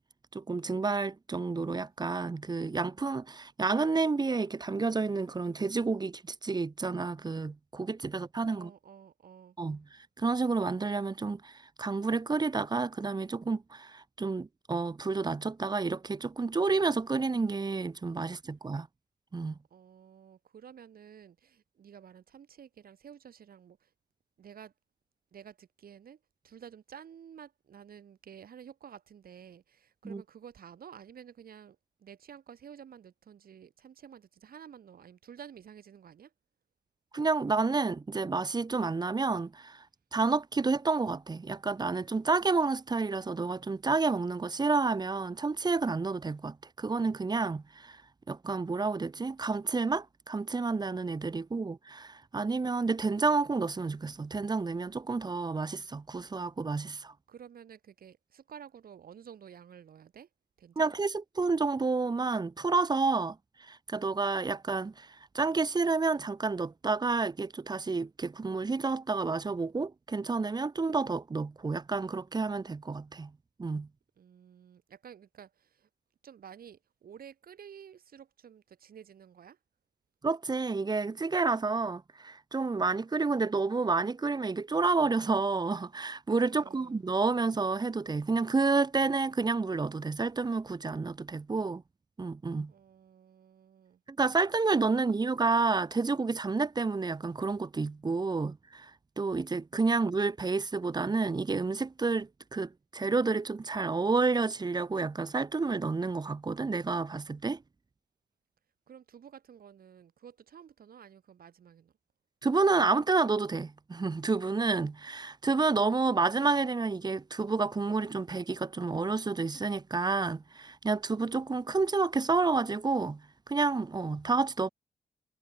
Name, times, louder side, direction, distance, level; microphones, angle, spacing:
voice 1, 0.3-8.7 9.6-18.9 19.3-19.6 30.0-30.2 37.1-39.8 40.1-48.0 48.3-57.1 60.8-73.3 73.6-73.9 80.2-91.8 92.2-92.7 94.1-98.9 99.2-107.6 112.4-124.7, right 4 dB, 25° right, 0.6 m, -30 dB
voice 2, 8.5-9.6 19.7-23.9 24.4-24.7 25.3-26.2 26.4-36.3 57.3-60.3 60.6-60.9 74.2-75.9 76.2-79.6 86.5-87.0 92.7-94.0 94.9-95.2 108.9-111.9, right 8 dB, 70° right, 6.2 m, -51 dB
supercardioid pair, 45°, 16 cm